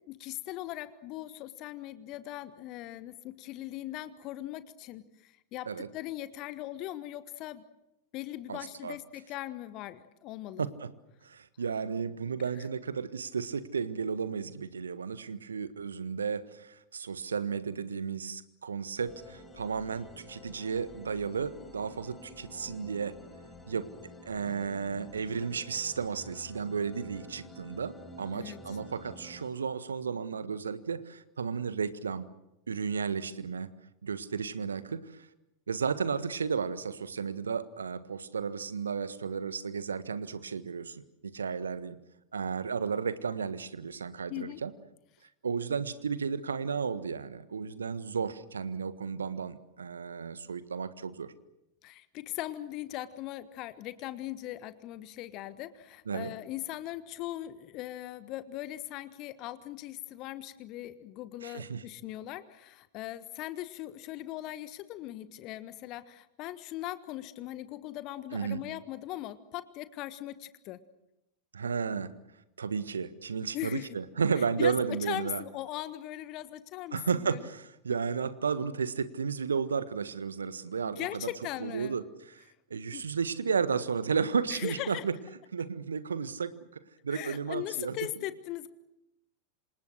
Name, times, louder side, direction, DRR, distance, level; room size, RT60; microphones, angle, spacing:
voice 1, 0.1-7.6 8.1-10.7 28.3-28.8 44.3-44.6 51.8-70.8 73.5-73.9 74.4-74.7 75.0-77.4 80.9-82.0 82.9-83.0 84.5-85.0 87.1-88.7, left 15 dB, 40° left, 13 dB, 1.3 m, -40 dB
voice 2, 8.5-8.9 10.6-10.9 11.2-23.1 23.7-23.9 24.2-32.3 32.7-33.7 34.0-35.3 35.7-42.0 42.3-44.7 45.4-51.3 56.1-56.3 61.4-61.8 68.3-68.6 71.5-72.1 72.6-75.4 76.9-81.3 81.6-82.4 82.7-85.1 85.5-88.0, right 6 dB, 70° right, 14 dB, 1.5 m, -33 dB
sound 1, 19.1-29.5, left 1 dB, 10° left, 4.4 m, -49 dB
27.5 x 27.5 x 6.4 m, 0.89 s
figure-of-eight pair, 90°, 0 cm